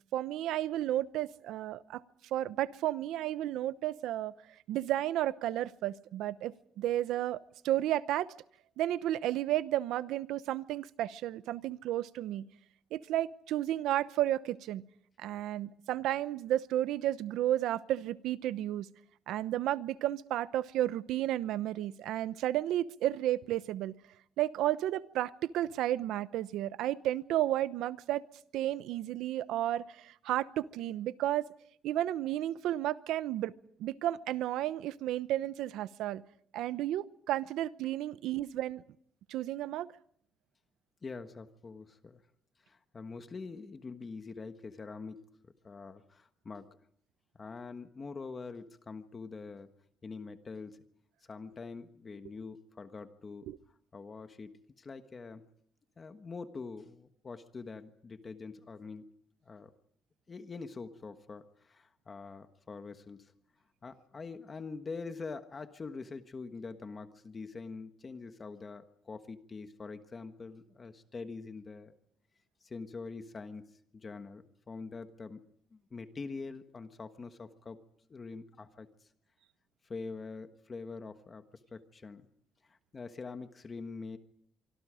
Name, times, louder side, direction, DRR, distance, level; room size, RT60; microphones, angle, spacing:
voice 1, 0.1-2.0 2.3-4.3 4.7-8.3 8.8-12.4 12.9-14.8 15.2-18.9 19.3-23.9 24.4-28.2 28.5-31.5 31.8-33.5 33.8-36.2 36.5-38.8 39.3-39.9 53.5-53.6, right 13 dB, 85° right, 15 dB, 0.9 m, -32 dB
voice 2, 41.0-42.2 42.7-45.2 45.6-46.7 47.4-49.7 50.0-50.8 51.3-53.5 53.9-54.5 54.8-55.4 56.0-59.1 59.4-59.7 60.3-63.3 63.8-71.9 72.6-73.7 73.9-75.4 75.7-77.8 78.1-78.9 79.8-81.4 81.7-82.3 82.7-84.2, left 4 dB, 25° left, 9 dB, 1.3 m, -44 dB
25.5 x 24.5 x 5.0 m, 0.67 s
cardioid pair, 180°, 0 cm